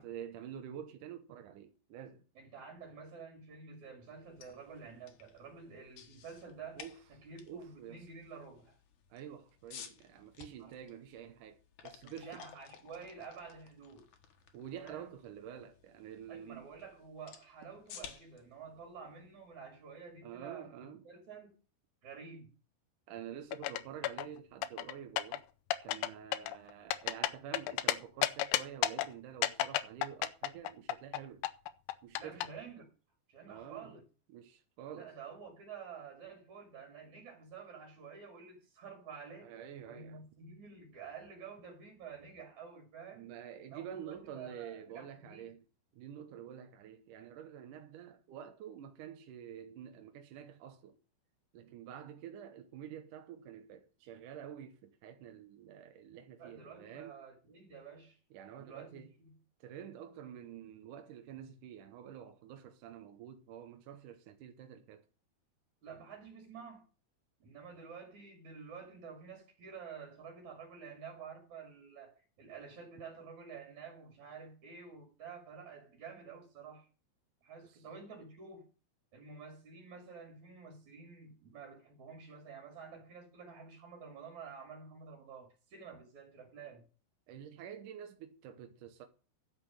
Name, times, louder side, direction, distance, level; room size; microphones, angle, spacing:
voice 1, 0.0-2.2 6.7-7.0 7.5-8.1 9.1-12.4 14.5-16.7 20.2-21.0 23.1-25.4 25.8-31.4 32.0-32.5 33.5-33.9 34.3-35.1 39.4-40.2 43.1-45.7 45.9-51.0 51.5-57.2 58.3-59.1 59.6-65.0 77.6-77.9 87.3-89.1, right 9 dB, 75° right, 1.9 m, -48 dB
voice 2, 2.4-8.8 10.6-10.8 12.0-14.1 14.8-15.1 16.3-21.6 22.0-22.5 32.2-32.9 33.3-34.0 34.9-39.6 39.8-43.3 43.7-45.5 56.4-58.2 58.6-59.4 65.8-66.9 67.4-76.9 77.4-78.7 79.1-86.9, right 5 dB, 45° right, 3.5 m, -50 dB
sound 1, 4.2-20.1, left 8 dB, 60° left, 2.1 m, -56 dB
sound 2, 23.5-24.3 24.6-25.4 25.7-26.1 26.3-27.9 28.2-29.1 29.4-31.2 31.4-32.4, left 14 dB, 90° left, 2.0 m, -31 dB
11.0 x 7.1 x 6.4 m
omnidirectional pair, 5.0 m